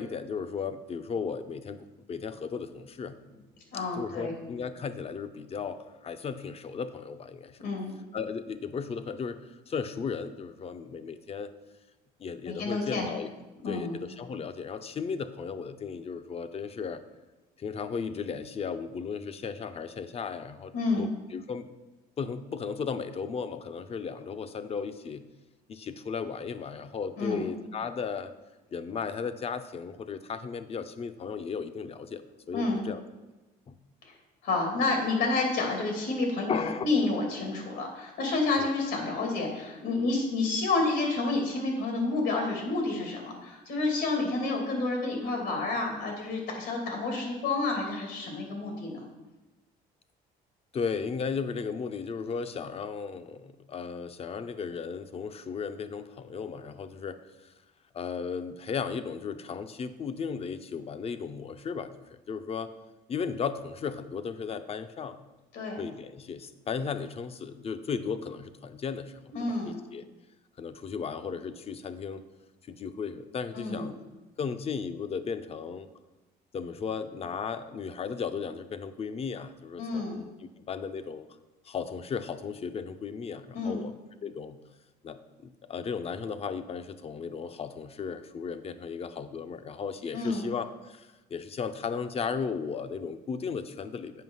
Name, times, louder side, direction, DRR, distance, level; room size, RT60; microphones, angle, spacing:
voice 1, 0.0-3.2 4.0-7.6 8.1-11.5 12.2-13.3 13.7-17.0 17.6-20.7 21.0-21.7 22.2-25.2 25.7-28.3 28.7-33.0 33.7-33.8 36.5-36.9 38.6-38.7 50.7-57.5 57.9-62.7 63.1-65.2 65.8-70.0 70.6-72.2 72.6-74.0 74.4-75.9 76.5-81.3 81.6-83.9 84.2-84.6 85.0-94.2, left 6 dB, 35° left, 11 dB, 0.6 m, -35 dB
voice 2, 3.7-4.3 7.6-7.9 12.4-13.1 13.6-14.0 20.7-21.1 27.2-27.5 32.5-32.8 34.0-34.2 34.4-49.1 65.5-65.8 69.3-69.8 73.5-73.9 79.8-80.2 83.5-83.8 90.1-90.5, left 3 dB, 85° left, 1 dB, 2.5 m, -29 dB
7.6 x 5.6 x 5.5 m, 1.1 s
cardioid pair, 110°, 17 cm